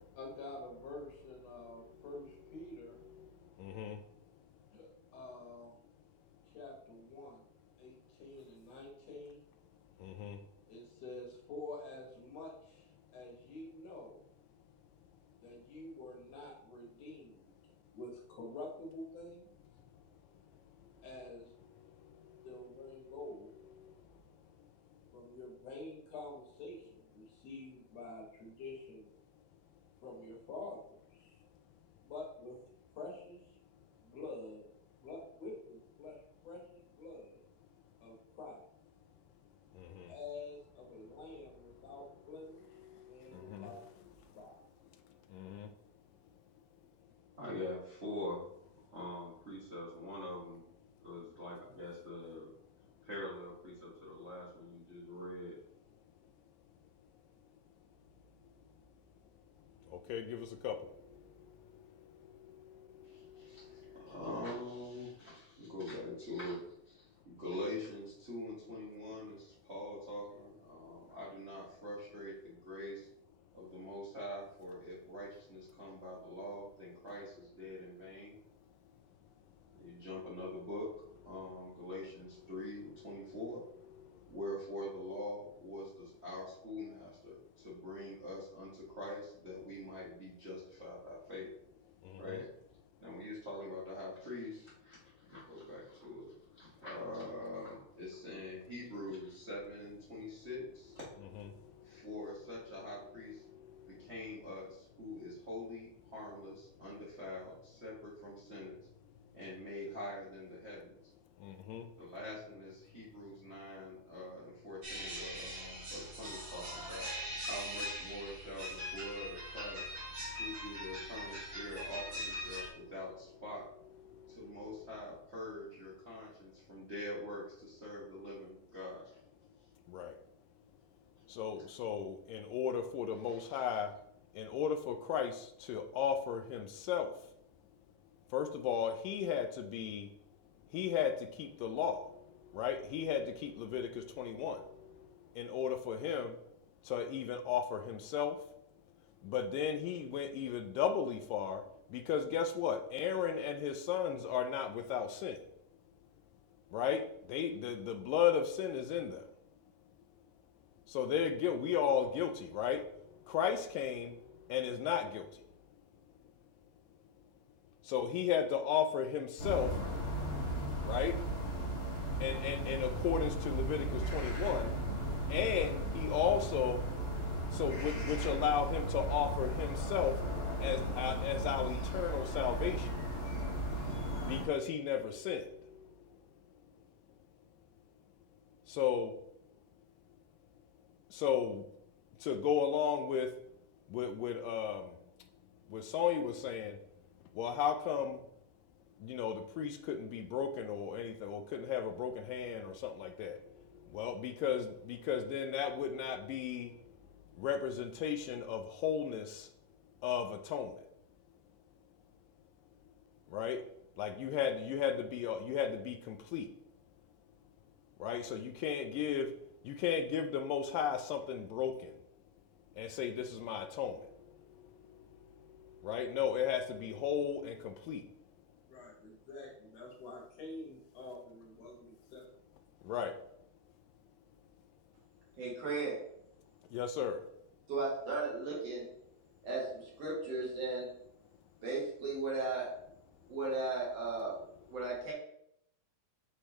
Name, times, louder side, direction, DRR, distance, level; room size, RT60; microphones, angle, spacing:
voice 1, 0.2-3.0 4.7-4.9 5.1-5.8 6.5-7.4 7.8-9.4 10.7-14.2 15.4-17.5 17.9-19.5 21.0-21.5 22.4-23.5 25.1-29.1 30.0-31.4 32.0-32.6 32.9-33.6 34.0-34.7 35.0-37.4 38.0-38.6 40.1-42.6 43.1-43.8 44.3-44.6 228.7-232.2, left 2 dB, 60° left, 0 dB, 2.1 m, -48 dB
voice 2, 3.6-4.0 10.0-10.4 39.8-40.1 43.3-43.7 45.3-45.7 60.1-60.8 92.1-92.4 111.4-111.8 129.9-130.1 131.3-133.9 134.4-137.1 138.3-140.1 140.7-141.1 141.4-142.0 142.5-143.9 144.2-144.6 145.4-146.3 146.9-148.4 149.2-151.6 151.9-155.4 156.7-157.0 157.3-159.2 160.9-162.8 163.3-164.1 164.5-165.3 167.9-169.7 170.8-171.1 172.2-174.7 175.3-176.8 177.5-180.1 180.6-182.9 184.3-185.5 188.7-189.1 191.1-191.6 192.2-193.3 193.9-194.9 195.7-196.8 197.4-198.2 199.0-203.4 203.9-206.7 207.4-209.5 210.0-210.7 213.3-213.6 214.0-216.5 218.0-219.3 219.7-221.9 222.8-224.0 225.8-228.0 232.9-233.1 236.7-237.2, left 8 dB, 80° left, 7 dB, 2.2 m, -34 dB
voice 3, 47.4-48.4 48.9-50.6 51.0-52.5 53.0-55.5 63.0-73.1 73.5-78.3 79.7-80.9 81.2-83.6 84.3-91.5 92.2-92.5 93.0-101.0 101.8-103.4 103.9-108.8 109.3-110.9 112.0-117.1 117.4-119.9 120.4-123.6 124.3-129.1 133.2-133.8, left 1 dB, 80° right, -8 dB, 0.6 m, -45 dB
sound 1, 114.8-122.7, equal, 30° right, 2.1 m, -42 dB
sound 2, 169.4-184.4, right 1 dB, 35° left, 1.6 m, -36 dB
voice 4, 235.4-236.0 237.7-238.9 239.4-240.9 241.6-242.7 243.3-244.3 244.7-245.1, right 3 dB, 50° right, -5 dB, 2.8 m, -36 dB
8.3 x 4.4 x 3.0 m, 0.72 s
omnidirectional pair, 4.0 m